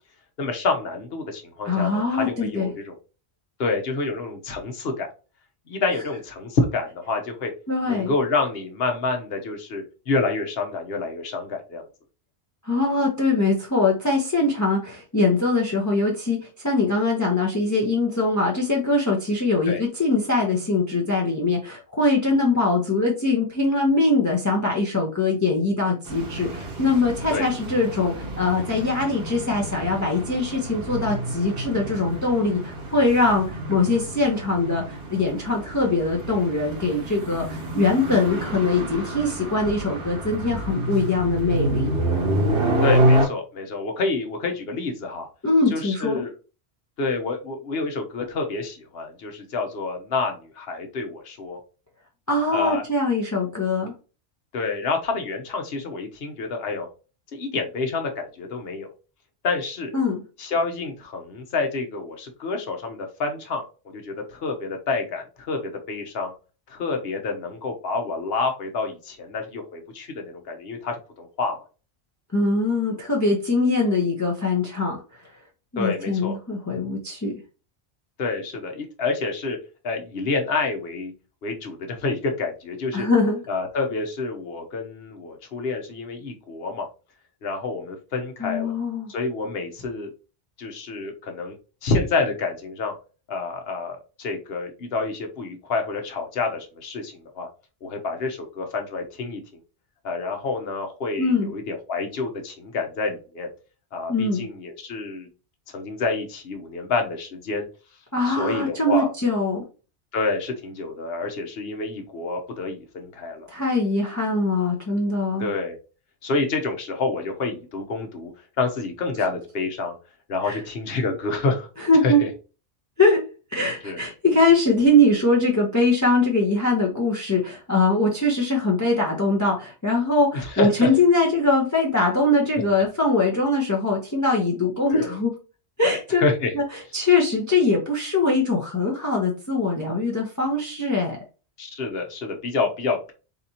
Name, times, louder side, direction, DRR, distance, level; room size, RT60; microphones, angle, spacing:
voice 1, 0.4-2.9 3.6-5.1 5.7-7.5 7.9-11.8 19.7-19.8 27.3-27.5 42.8-45.3 45.7-46.3 47.0-51.6 52.5-52.8 54.5-56.9 57.3-58.9 59.4-59.9 60.4-63.6 63.9-65.6 65.9-66.3 66.7-71.5 75.8-76.4 78.2-79.6 79.8-81.1 81.4-83.1 83.5-86.9 87.4-88.7 89.1-90.1 90.6-91.5 91.8-92.9 93.3-97.5 97.8-99.4 100.0-103.5 103.9-105.3 105.7-107.7 108.3-109.1 110.1-113.5 115.4-115.8 116.2-118.3 118.6-119.9 120.3-121.7 122.0-122.3 123.8-124.0 130.3-130.9 134.9-135.1 136.2-136.5 141.6-143.1, left 3 dB, 65° left, 4 dB, 1.2 m, -28 dB
voice 2, 1.6-2.7 7.7-8.1 12.6-41.9 45.4-46.2 52.3-53.9 59.9-60.2 72.3-75.0 75.7-77.3 82.9-83.4 88.4-89.1 101.2-101.5 104.1-104.5 108.1-109.6 113.5-115.5 120.4-120.6 121.8-122.2 123.0-123.2 123.5-135.3 135.8-136.2 136.5-136.6 136.9-141.2, left 2 dB, 15° left, -1 dB, 0.8 m, -22 dB
sound 1, 26.1-43.3, right 1 dB, 60° right, 1.4 m, -27 dB
4.2 x 4.0 x 2.8 m, 0.34 s
omnidirectional pair, 1.1 m